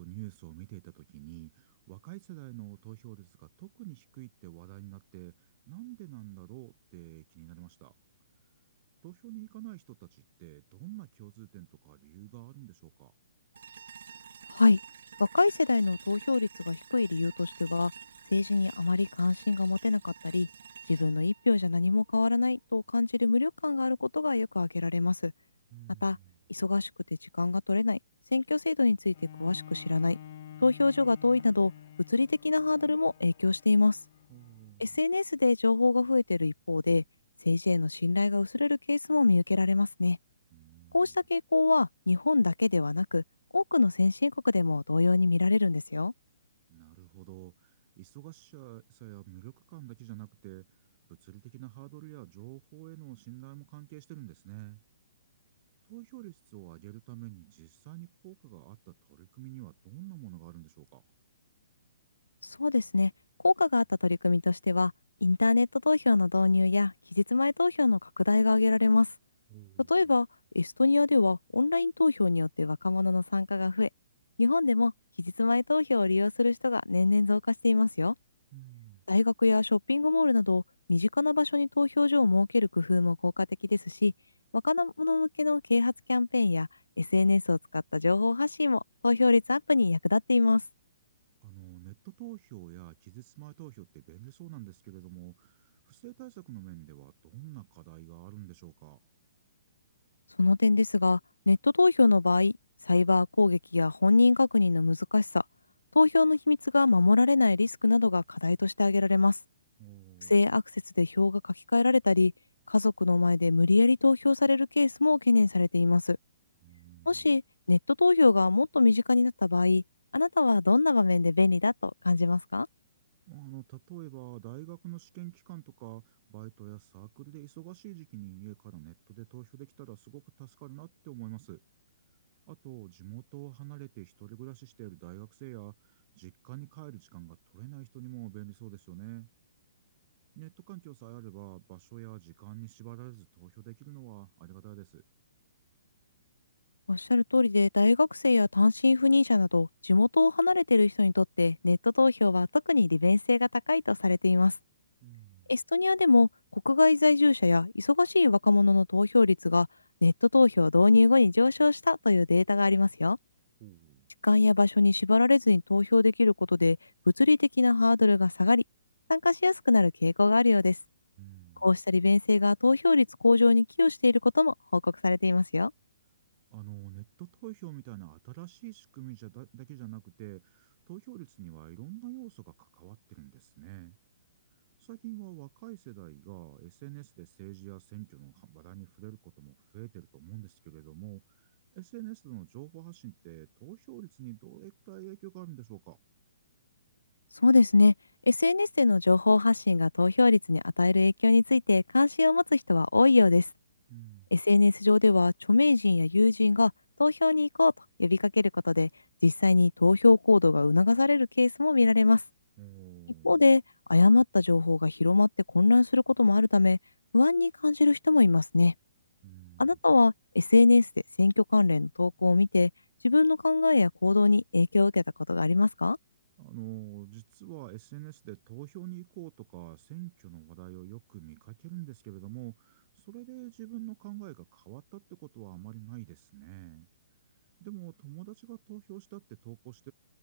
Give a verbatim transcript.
ニュースを見ていた時に、若い世代の投票率が特に低いって話題になって、なんでなんだろうって気になりました。投票に行かない人たちってどんな共通点とか理由があるんでしょうか？はい。若い世代の投票率が低い理由としては、政治にあまり関心が持てなかったり、自分の一票じゃ何も変わらないと感じる無力感があることがよく挙げられます。うーまた、ん。忙しくて時間が取れない、選挙制度について詳しく知らない、投票所が遠いなど、物理的なハードルも影響しています。おー。エスエヌエス で情報が増えている一方で、政治への信頼が薄れるケースも見受けられますね。うーこうしたん。傾向は日本だけではなく、多くの先進国でも同様に見られるんですよ。なるほど。忙しさや無力感だけじゃなくて、物理的なハードルや情報への信頼も関係してるんですね。投票率を上げるために実際に効果があった取り組みにはどんなものがあるんでしょうか？そうですね。効果があった取り組みとしては、インターネット投票の導入や期日前投票の拡大が挙げられます。おー。例えば、エストニアではオンライン投票によって若者の参加が増え、日本でも期日前投票を利用する人が年々増加していますよ。うん。大学やショッピングモールなど身近な場所に投票所を設ける工夫も効果的ですし、若者向けの啓発キャンペーンや エスエヌエス を使った情報発信も投票率アップに役立っています。あのネット投票や期日前投票って便利そうなんですけれども、不正対策の面ではどんな課題があるんでしょうか？その点ですが、ネット投票の場合、サイバー攻撃や本人確認の難しさ、投票の秘密が守られないリスクなどが課題として挙げられます。お不正ー。アクセスで票が書き換えられたり、家族の前で無理やり投票されるケースも懸念されています。うーん。もしネット投票がもっと身近になった場合、あなたはどんな場面で便利だと感じますか？あの例えば大学の試験期間とかバイトやサークルで忙しい時期に家からネットで投票できたらすごく助かるなって思います。あと地元を離れて一人暮らししている大学生や実家に帰る時間が取れない人にも便利そうですよね。ネット環境さえあれば場所や時間に縛られず投票できるのはありがたいです。おっしゃる通りで、大学生や単身赴任者など地元を離れている人にとってネット投票は特に利便性が高いとされています。うん。エストニアでも国外在住者や忙しい若者の投票率がネット投票導入後に上昇したというデータがありますよ。ほう。時間や場所に縛られずに投票できることで物理的なハードルが下がり、参加しやすくなる傾向があるようです。うん。こうした利便性が投票率向上に寄与していることも報告されていますよ。あのネット投票みたいな新しい仕組みじゃだだけじゃなくて、投票率にはいろんな要素が関わってるんですね。最近は若い世代が エスエヌエス で政治や選挙の話題に触れることも増えてると思うんですけれども、 エスエヌエス での情報発信って投票率にどれくらい影響があるんでしょうか？そうですね。エスエヌエス での情報発信が投票率に与える影響について関心を持つ人は多いようです。うん。エスエヌエス 上では著名人や友人が投票に行こうと呼びかけることで、実際に投票行動が促されるケースも見られます。おー。一方で、誤った情報が広まって混乱することもあるため、不安に感じる人もいますね。うあなたん。は エスエヌエス で選挙関連の投稿を見て、自分の考えや行動に影響を受けたことがありますか？あの実は エスエヌエス で投票に行こうとか選挙の話題をよく見かけるんですけれども、それで自分の考えが変わったってことはあまりないですね。でも友達が投票したって投稿して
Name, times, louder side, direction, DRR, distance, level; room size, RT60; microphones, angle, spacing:
voice 1, 0.0-7.9 9.0-13.1 25.7-26.3 34.3-35.0 40.5-41.1 46.7-50.7 51.1-54.8 55.9-61.0 69.5-70.1 78.5-79.0 91.4-99.0 109.8-110.5 116.6-117.4 123.3-131.6 132.5-139.3 140.3-145.0 155.0-155.6 163.6-164.1 171.2-171.7 176.5-184.0 184.8-196.0 203.9-204.2 212.6-213.4 219.2-219.8 226.4-236.9 237.6-239.9, right 23 dB, 35° right, 1.5 m, -46 dB
sound 1, 13.5-22.6, right 7 dB, 60° right, 1.4 m, -50 dB
voice 2, 15.2-17.9 18.3-20.5 20.9-25.3 26.0-26.2 26.5-26.9 27.4-28.0 28.3-29.1 29.4-30.2 30.6-31.7 32.1-34.0 34.8-37.0 37.5-40.2 40.9-43.2 43.5-46.1 62.6-63.1 63.4-64.9 65.2-69.1 69.9-70.3 70.5-73.9 74.4-74.9 75.2-78.1 79.1-80.6 80.9-84.1 84.5-86.7 87.0-90.6 100.4-101.2 101.5-102.5 102.9-105.4 106.0-109.4 110.3-110.6 111.0-111.4 111.7-112.3 112.7-116.2 117.1-117.4 117.7-119.8 120.1-122.7 146.9-154.5 155.5-156.3 156.7-159.7 160.0-163.2 164.2-166.8 167.2-168.6 169.1-170.8 171.6-175.7 197.4-197.9 198.3-203.4 204.3-206.7 207.0-207.7 208.0-208.9 209.2-212.2 213.2-213.6 213.9-215.3 215.5-216.8 217.1-218.7 219.6-220.9 221.2-222.7 223.0-226.0, left 3 dB, 80° left, 0.4 m, -23 dB
Bowed string instrument, 29.1-34.8 35.4-35.5, left 11 dB, 50° left, 3.6 m, -49 dB
open air
figure-of-eight pair, 125°, 0 cm